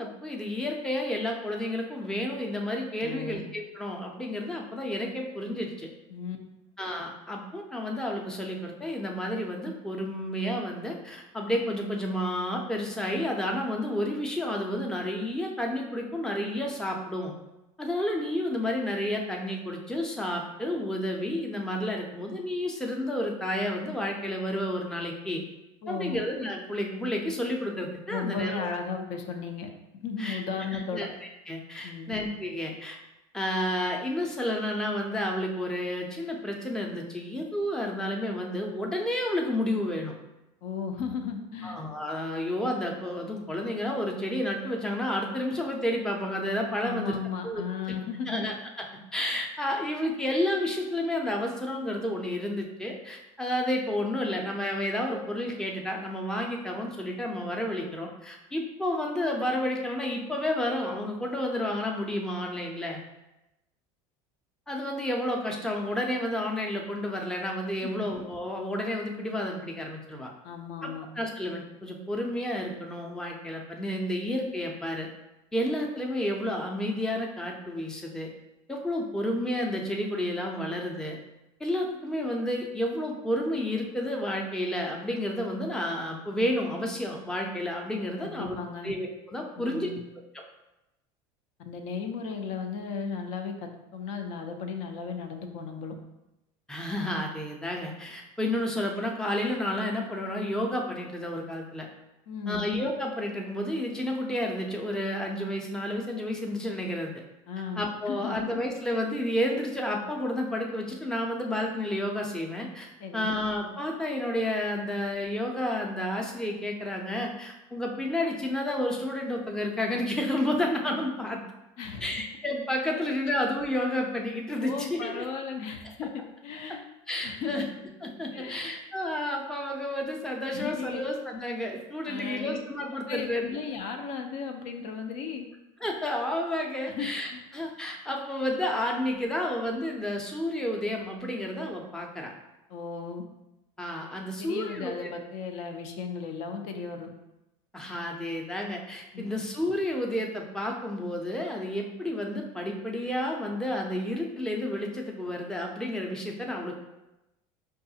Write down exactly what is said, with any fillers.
தப்பு. இது இயற்கையா எல்லா குழந்தைங்களுக்கும் வேணும். இந்த மாரி கேள்விகள் ஓ! கேட்கணும் அப்படிங்கிறது அப்பதான் எனக்கே புரிஞ்சிடுச்சு. ம். ஆ அப்போ நான் வந்து அவளுக்கு சொல்லிக் குடுத்தேன். இந்த மாதிரி வந்து பொறுமையா வந்து அப்படியே கொஞ்சம் கொஞ்சமா பெருசாயி, அது ஆனா வந்து ஒரு விஷயம் அது வந்து நெறைய தண்ணி குடிக்கும், நெறைய சாப்பிடும். அதனால நீயும் இந்த மாரி நெறைய தண்ணி குடிச்சு, சாப்ட்டு, உதவி இந்த மாரிலாம் இருக்கும்போது, நீயும் சிறந்த ஒரு தாயா வந்து வாழ்க்கையில வருவ ஒரு நாளைக்கு. ஓ! அப்படிங்கிறத நான் புள்ளைக்கு புள்ளைக்கு சொல்லிக் குடுக்கறதுக்கு அந்த ரொம்பவே நேரம் அழகா அப்படி சொன்னீங்க. உதாரணத்தோட. நன்றிங்க, ம். நன்றிங்க. ஆ இன்னும் சொல்லணும்னா வந்து அவளுக்கு ஒரு சின்ன பிரச்சனை இருந்துச்சு. எதுவா இருந்தாலுமே வந்து உடனே அவளுக்கு முடிவு வேணும். ஓ! ஆ ஐயோ! அந்த கொ அதுவும் குழந்தைங்கலாம் ஒரு செடிய நட்டு வச்சாங்கன்னா, அடுத்த நிமிஷம் போய் தேடி பார்ப்பாங்க. அது ஏதாவது பழம் வந்துருச்சா? ஆமாமா. பூ ஆ. வந்துருச்சா? அ இவளுக்கு எல்லா விஷயத்துலயுமே அந்த அவசரங்கிறது ஒண்ணு இருந்துச்சு. அதாவது இப்போ ஒண்ணும் இல்ல. நம்ம அவ ஏதாவது ஒரு பொருள் கேட்டுட்டா, நம்ம வாங்கி தரோம்ன்னு சொல்லிட்டு நம்ம வரவழைக்கிறோம். இப்போ வந்து வரவழைக்கிறோம்னா, இப்பவே வரும். அவங்க கொண்டு வந்துருவாங்கன்னா முடியுமா ஆன்லைன்ல? அது வந்து எவ்வளோ கஷ்டம். அவங்க உடனே வந்து ஆன்லைன்ல கொண்டு வரலன்னா வந்து எவ்வளோ ஒ உடனே வந்து பிடிவாதம் பிடிக்க ஆரம்பிச்சுருவா. அப்ப ஆமாமா. நான் சொல்லுவேன், "கொஞ்சம் பொறுமையா இருக்கணும் வாழ்க்கையில. பண்ணு இந்த இயற்கைய பாரு. எல்லாத்துலயுமே எவ்வளோ அமைதியான காற்று வீசுது. எவ்வளோ பொறுமையா இந்த செடி கொடியெல்லாம் வளருது. எல்லாத்துக்குமே வந்து எவ்வளோ பொறுமை இருக்குது வாழ்க்கையில." அப்படிங்கிறத வந்து நான் அப்ப வேணும் அவசியம் வாழ்க்கையில அப்படிங்கிறத நான் அவளுக்கு கண்டிப்பாங்க. புரிய வைக்கும்போது தான் ம். புரிஞ்சுச்சு கொஞ்சம். அந்த நெறிமுறைகள வந்து நல்லாவே கத்துக்கிட்டோம்னா, அது அதபடி நல்லாவே நடந்துக்குவோம் நம்பளும். அதேதாங்க. இப்ப இன்னொன்னு சொல்லப்போனா, காலையில நான்லாம் என்ன பண்ணுவேன்னா, யோகா பண்ணிட்டு இருந்தேன் ஒரு காலத்துல. ஆ ம். யோகா பண்ணிட்டு இருக்கும்போது, இது சின்ன குட்டியா இருந்துச்சு. ஒரு அஞ்சு வயசு, நாலு வயசு, அஞ்சு வயசு இருந்துச்சுன்னு நெனைக்கிறேன் அது. ஆ. அப்போ அந்த வயசுல வந்து இது எழுந்திரிச்சு அப்பா கூட தான் படுக்க வச்சுட்டு, நான் வந்து பால்கனில யோகா செய்வேன். ஆ சரி. பார்த்தா என்னுடைய அந்த யோகா அந்த ஆசிரியை கேட்கறாங்க, "உங்க பின்னாடி சின்னதா ஒரு ஸ்டூடெண்ட் ஒருத்தவங்க இருக்காங்கன்னு" கேட்கும்போது தான் நானும் பார்த்தேன். என் பக்கத்துல நின்னு அதுவும் யோகா பண்ணிக்கிட்டு ஓ! இருந்துச்சு. பரவால்லங்க. ஆ அப்ப அவங்க வந்து சந்தோஷமா பரவாயில்லையே! சொல்லவும் சொன்னாங்க. ஆ ஸ்டூடெண்ட்டுக்கு இலவசமா இப்ப இந்த குடுத்துடுறேன்னு. பிள்ளை யார்ரா அது? அப்படின்ற மாதிரி. ஆமாங்க. அப்ப வந்து அன்னைக்கு தான் அவ வந்து இந்த சூரிய உதயம் அப்படிங்கிறத அவ பார்க்கறா. ஓ! ஆ அந்த தெரிய சூரிய வருது. அத உதயம் பத்தி எல்லா விஷயங்கள் எல்லாமும் தெரிய வரும். அதேதாங்க. இந்த ம். சூரிய உதயத்த பார்க்கும்போது, அது எப்படி வந்து படிப்படியா வந்து அந்த இருட்டுலேருந்து வெளிச்சத்துக்கு வருது அப்படிங்கிற விஷயத்த நான் அவளுக்கு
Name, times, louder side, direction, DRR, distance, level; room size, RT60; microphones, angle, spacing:
voice 1, 0.0-5.9 6.8-17.3 17.8-25.4 25.9-28.7 30.2-30.4 30.7-31.1 31.5-33.0 33.3-40.1 41.6-47.2 47.4-47.6 48.3-48.9 49.1-63.0 64.7-70.3 70.8-70.9 71.2-75.1 75.5-78.3 78.7-81.2 81.6-88.6 88.8-89.9 96.7-101.9 102.5-107.1 107.8-121.4 122.0-125.3 127.1-127.6 128.0-133.6 135.8-142.3 143.8-144.9 147.7-156.7, left 1 dB, 5° left, 0 dB, 0.5 m, -31 dB
voice 2, 3.0-3.4 6.1-6.4 25.8-26.2 28.1-29.7 30.0-31.1 31.8-32.1 40.6-41.8 46.8-48.4 67.8-67.9 70.4-71.1 88.2-88.9 89.6-90.0 91.7-96.0 102.3-102.7 107.5-108.4 113.0-113.3 121.8-122.1 124.6-126.8 127.2-127.7 128.3-128.7 130.5-131.0 132.1-132.6 133.1-135.5 136.9-137.4 142.7-143.2 144.4-147.1 149.1-149.2, left 6 dB, 70° left, 4 dB, 0.5 m, -35 dB
4.7 x 2.3 x 2.7 m, 0.93 s
supercardioid pair, 120°, 13 cm